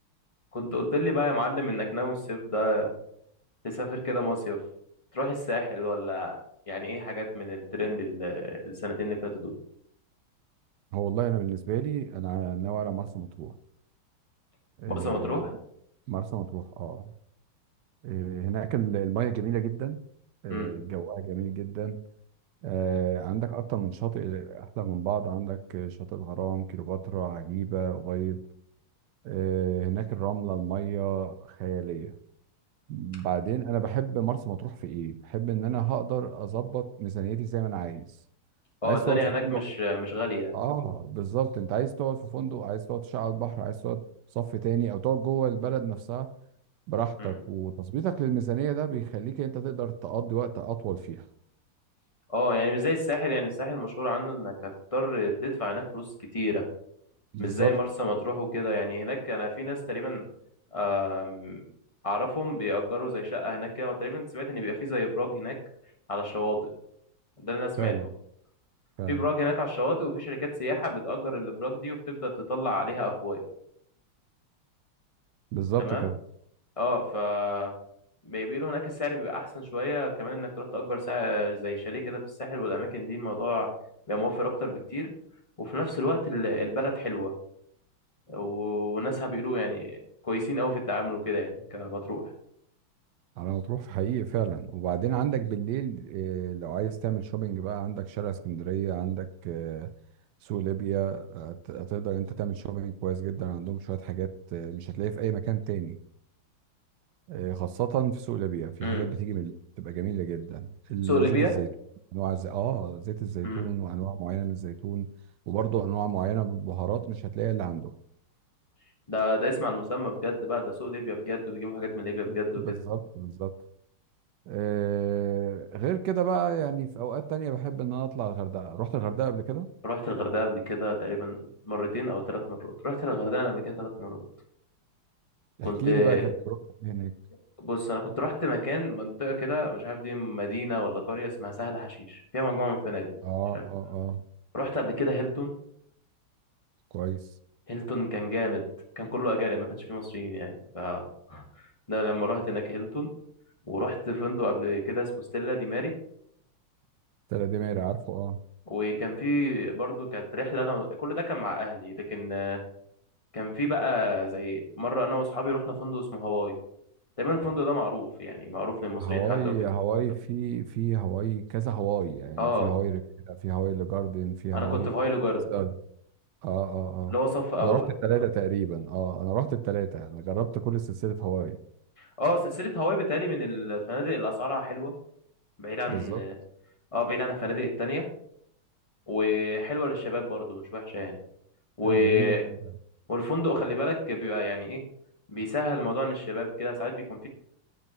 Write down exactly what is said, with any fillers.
كنت قلت لي بقى يا معلم انك ناوي الصيف ده تسافر كده مصيف، تروح الساحل ولا يعني ايه حاجات من الترند ال- السنتين اللي فاتوا دول؟ هو والله انا بالنسبه لي انا ناوي على مرسى مطروح. مرسى آه، مطروح. مرسى مطروح اه آه، هناك ال- المياه جميله جدا. آه، امم. جوها جميل جدا. آه، عندك اكتر من شاطئ احلى من بعض، عندك شاطئ الغرام، كليوباترا، عجيبه، أبيض. آه، هناك الرمله المياه خياليه. بعدين انا بحب مرسى مطروح في ايه، بحب ان انا هقدر اظبط ميزانيتي زي ما انا عايز. اه، عايز تقعد الدنيا في هناك مش فندق. مش غالية. اه بالظبط، انت عايز تقعد في فندق، عايز تقعد تشعل على البحر، عايز تقعد صف تاني او تقعد جوه البلد نفسها براحتك. امم. وتظبيطك للميزانية ده بيخليك انت تقدر تقضي وقت اطول فيها. اه، يعني مش زي الساحل، يعني الساحل مشهور عنه انك هتضطر تدفع هناك فلوس كتيرة. مش زي بالظبط. مرسى مطروح وكده، يعني هناك انا في ناس تقريبا آم، اعرفهم بيأجروا زي شقة هناك كده، وتقريبا سمعت ان بيبقى في زي ابراج هناك على الشواطئ. ده اللي انا فعلا سمعته. في فعلا. براج هناك على الشواطئ، وفي شركات سياحة بتأجر الابراج دي وبتبدأ تطلع عليها افواج. بالظبط تمام. كده. اه، ف بيقولوا هناك السعر بيبقى احسن شويه كمان، انك تروح تأجر ساعة زي شاليه كده في الساحل والاماكن دي، الموضوع بيبقى موفر اكتر بكتير. وفي نفس الوقت ال- البلد حلوه، وناسها بيقولوا يعني كويسين قوي في التعامل وكده، يعني كمطروح. على مطروح حقيقي فعلا. وبعدين عندك بالليل آه، لو عايز تعمل شوبينج بقى، عندك شارع اسكندرية، عندك آه، سوق ليبيا. هت- هتقدر انت تعمل شوبينج كويس جدا. عندهم شوية حاجات آه، مش هتلاقيها في اي مكان تاني. آه، خاصة في سوق ليبيا في حاجات امم. بتيجي من بتبقى جميلة جدا. سوق زيت ليبيا. الزيتون، أنواع زي... آه زيت الزيتون امم. وأنواع معينة من الزيتون. وبرضه أنواع معينة من البهارات مش هتلاقيها إلا عنده. ده ده اسم على المسمى بجد بقى، ده سوق ليبيا بجد، وبيجيبوا حاجات من ليبيا بجد وكده. بالظبط بالظبط. آه غير كده بقى، يعني في أوقات تانية بحب إن أنا أطلع الغردقة. رحت الغردقة قبل كده؟ رحت الغردقه قبل كده تقريبا مرتين او ثلاث مرات، رحت الغردقه قبل كده ثلاث مرات. كنت احكي لي بقى كانت تجربتك هناك. بص، انا كنت رحت مكان منطقه كده، مش عارف دي مدينه ولا قريه، اسمها سهل حشيش، فيها مجموعه من الفنادق. آه حلو. آه آه رحت قبل كده هيلتون. كويس. هيلتون كان جامد، كان كله اجانب، ما كانش فيه مصريين يعني. ف ده لما رحت هناك هيلتون. ورحت فندق قبل كده اسمه ستيلا دي ماري. تلات دمير عارفه آه وكان في برضو كانت رحله، انا كل ده كان مع اهلي، لكن آه، كان في بقى زي مره انا واصحابي رحنا فندق اسمه هواي. تقريبا الفندق ده معروف، يعني معروف للمصريين حتى هواي وكده. هواي في في هواي كذا هواي، يعني في هواي اه، ريفيرا، في هواي جاردن، في انا كنت في هواي هواي لوجارد، ستار. اه اه اللي اه هو صف انا رحت اول. الثلاثه تقريبا. اه انا رحت الثلاثه، انا جربت كل سلسله هواي. اه، سلسله هواي بتهيألي من الفنادق اللي اسعارها حلوه، بعيد عن بالظبط. اه بعيد عن الفنادق التانية، وحلوه للشباب برضه، مش وحشه يعني. و... جميله جدا. والفندق خلي بالك بيبقى يعني ايه، بيسهل موضوع ان الشباب كده ساعات بيكون فيه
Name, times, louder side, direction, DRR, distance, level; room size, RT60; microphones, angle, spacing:
voice 1, 0.5-2.9 3.6-4.6 5.1-6.4 6.7-9.5 14.9-15.5 20.5-20.7 38.8-40.5 47.2-47.3 52.3-56.1 56.3-56.7 57.4-60.2 60.7-61.6 62.0-65.6 66.1-66.6 67.4-67.9 69.1-73.4 75.8-76.0 76.8-77.7 78.2-83.7 84.1-85.1 85.6-87.3 88.3-90.0 90.2-92.3 108.8-109.1 111.0-111.5 113.4-113.6 119.1-122.8 129.8-131.4 131.6-134.2 135.6-136.2 137.6-143.1 143.5-143.6 144.5-145.5 147.7-148.6 149.0-151.4 151.9-153.1 153.7-155.9 158.7-162.6 163.3-166.5 167.2-169.5 172.4-172.7 174.5-175.5 177.1-177.9 182.0-184.9 185.6-186.3 186.9-188.0 189.1-191.1 191.8-192.4 193.1-194.8 195.3-197.3, left 1 dB, 20° left, 1 dB, 1.3 m, -29 dB
voice 2, 10.9-13.5 14.8-15.6 16.1-17.1 18.0-20.0 20.4-22.0 22.6-28.4 29.2-32.1 32.9-38.1 38.8-39.6 40.5-44.0 44.3-46.3 46.9-51.2 57.3-57.8 67.8-68.1 69.0-69.2 75.5-76.2 93.4-99.9 100.4-106.0 107.3-111.7 112.1-115.1 115.5-117.9 122.3-123.5 124.5-129.7 135.6-137.1 143.2-144.2 146.9-147.2 157.3-158.4 169.0-173.0 173.3-174.9 175.5-175.7 176.4-177.1 177.6-181.6 185.9-186.3 191.8-192.5, right 10 dB, 75° right, 11 dB, 1.0 m, -30 dB
10.0 x 7.3 x 3.1 m, 0.68 s
omnidirectional pair, 2.3 m